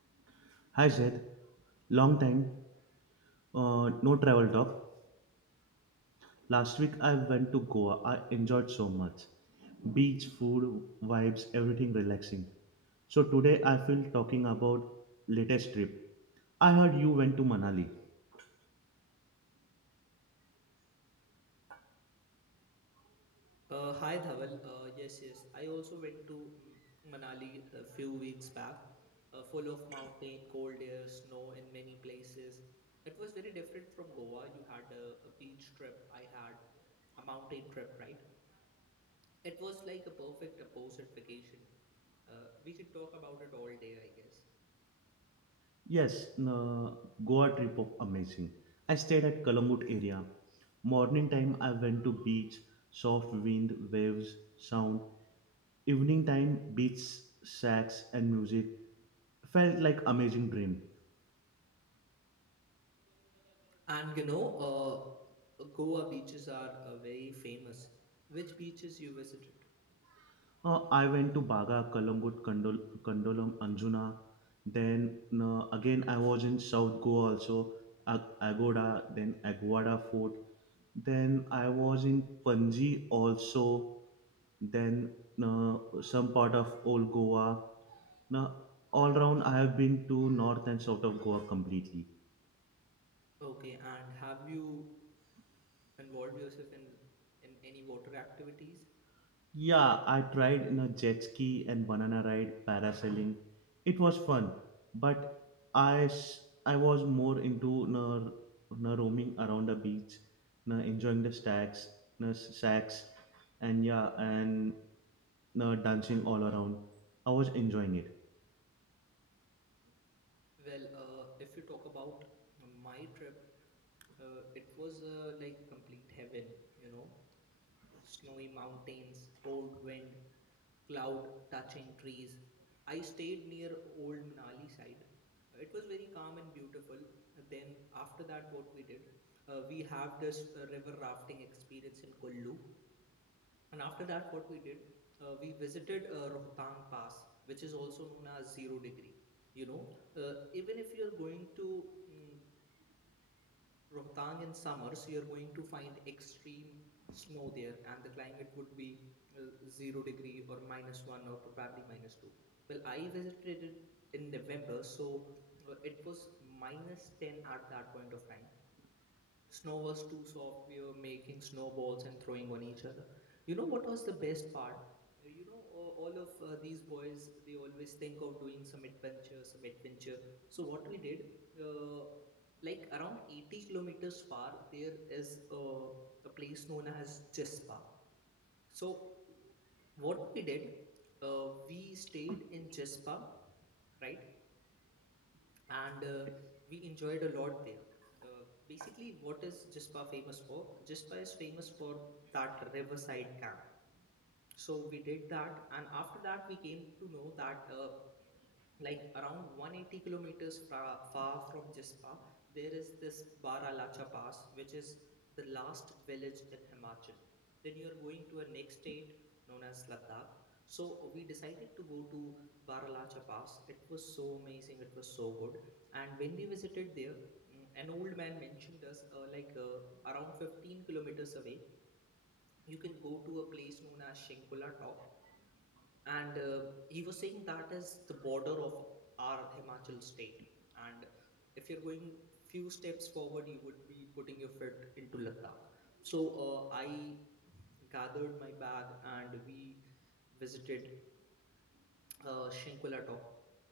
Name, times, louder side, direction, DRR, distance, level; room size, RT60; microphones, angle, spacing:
voice 1, 0.7-1.3 1.9-2.6 3.5-4.8 6.2-9.3 9.6-12.5 13.1-14.9 15.3-16.0 16.6-17.9 18.3-18.5 21.7-21.8 45.9-48.5 48.9-50.3 50.8-52.6 52.9-55.0 55.9-58.7 59.5-60.8 70.2-70.3 70.6-74.2 74.7-77.7 78.1-80.3 80.9-83.9 84.6-87.6 87.9-88.0 88.3-88.6 88.9-92.0 99.5-103.4 103.9-104.6 104.9-105.3 105.7-108.3 108.7-110.2 110.7-111.9 112.2-114.8 115.5-116.8 117.3-118.1 192.3-192.4 198.8-198.9, right 3 dB, 75° right, 9 dB, 0.9 m, -31 dB
voice 2, 23.7-26.8 27.0-32.6 33.1-36.8 37.2-38.2 39.4-41.7 42.3-44.4 63.4-65.0 65.6-67.9 68.3-69.5 93.4-94.8 96.0-97.0 97.4-98.8 120.6-122.2 122.5-123.3 124.2-124.4 124.8-127.1 128.0-130.2 130.9-132.4 132.9-135.0 135.5-137.1 137.3-139.1 139.5-142.6 143.7-144.8 145.2-149.1 149.5-149.8 150.1-152.4 153.9-156.8 157.1-159.0 159.3-162.3 162.7-163.7 164.1-165.2 165.6-168.5 169.5-173.0 173.5-174.7 175.2-180.2 180.5-181.2 181.5-182.1 182.6-185.9 186.2-187.8 188.7-189.0 189.3-189.4 190.0-190.7 191.2-193.2 194.0-194.2 195.7-196.3 196.7-197.8 198.2-203.6 204.6-207.9 208.8-212.2 212.5-214.9 215.3-217.2 217.6-219.0 219.5-220.2 220.7-222.3 222.6-223.6 223.9-225.6 225.9-227.2 227.4-231.6 232.7-234.9 236.1-238.7 239.2-240.3 240.7-241.1 241.6-242.2 242.5-245.6 246.0-247.1 247.5-249.7 250.3-250.9 252.2-253.2, right 1 dB, 45° right, 6 dB, 3.6 m, -45 dB
24.0 x 20.0 x 7.9 m, 0.93 s
head